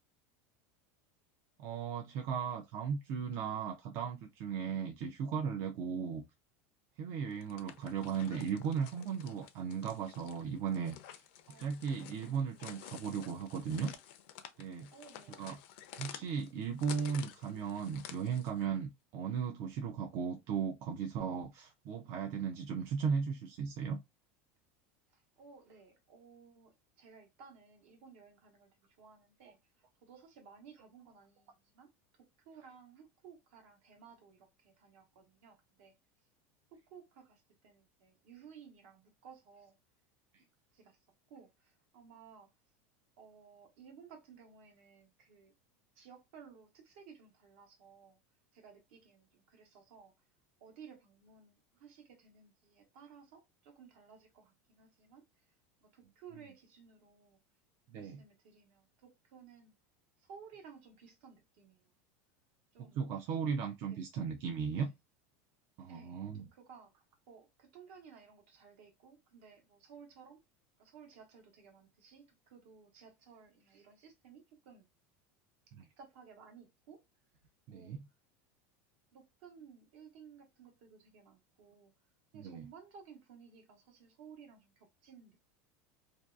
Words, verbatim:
어, 제가 다음 주나 다다음 주쯤에 이제 휴가를 내고 해외여행으로 가려고 하는데 일본을 한 번도 안 가봐서 이번에 짧게 일본을 좀 가보려고 하거든요. 네, 제가 혹시 일본 가면, 여행 가면 어느 도시로 가고 또 거기서 뭐 봐야 되는지 좀 추천해 주실 수 있어요? 어, 네. 어, 제가 일단은 일본 여행 가는 걸 되게 좋아하는데, 저도 사실 많이 가본 건 아니지만, 도쿄랑 후쿠오카랑 대마도 이렇게 다녀왔거든요. 근데 후쿠오카 갔을 때는 이제 유후인이랑 묶어서 같이 갔었고, 아마, 어, 일본 같은 경우에는 그 지역별로 특색이 좀 달라서 제가 느끼기에는 좀 그랬어서 어디를 방문하시게 되는지에 따라서 조금 달라질 것 같긴 하지만 뭐 도쿄를 음, 기준으로 네. 말씀을 드리면 도쿄는 서울이랑 좀 비슷한 느낌이에요. 좀, 도쿄가 서울이랑 좀 네, 비슷한 느낌이에요? 네, 어, 도쿄가 뭐 교통편이나 이런 것도 잘 돼 있고, 근데 뭐 서울처럼 그러니까 서울 지하철도 되게 많듯이 도쿄도 지하철이나 이런 시스템이 조금 네. 복잡하게 많이 있고, 뭐 네. 높은 빌딩 같은 것들도 되게 많고, 근데 네. 전반적인 분위기가 사실 서울이랑 좀 겹치는 느낌?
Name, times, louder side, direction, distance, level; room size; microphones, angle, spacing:
voice 1, 1.6-6.2 7.0-11.2 11.6-13.9 14.6-14.9 15.4-15.6 16.0-24.0 40.3-40.4 57.9-58.2 63.0-64.9 65.8-66.5 75.8-75.9 77.7-78.1 82.3-82.6, right 6 dB, 40° right, 0.4 m, -36 dB
sound 1, 7.3-18.6, left 10 dB, 60° left, 0.4 m, -52 dB
voice 2, 11.5-11.8 14.9-15.5 25.1-29.6 30.0-36.0 36.7-39.8 40.7-41.0 41.3-42.5 43.2-45.5 45.9-48.2 48.5-50.1 50.6-55.5 55.8-57.4 58.0-59.7 60.2-62.0 62.7-63.0 64.8-64.9 65.9-66.9 67.3-70.4 70.8-74.9 76.0-77.0 77.7-77.9 79.1-81.9 82.3-85.5, right 6 dB, 65° right, 0.9 m, -57 dB
2.6 x 2.3 x 2.2 m
supercardioid pair, 165°, 7 cm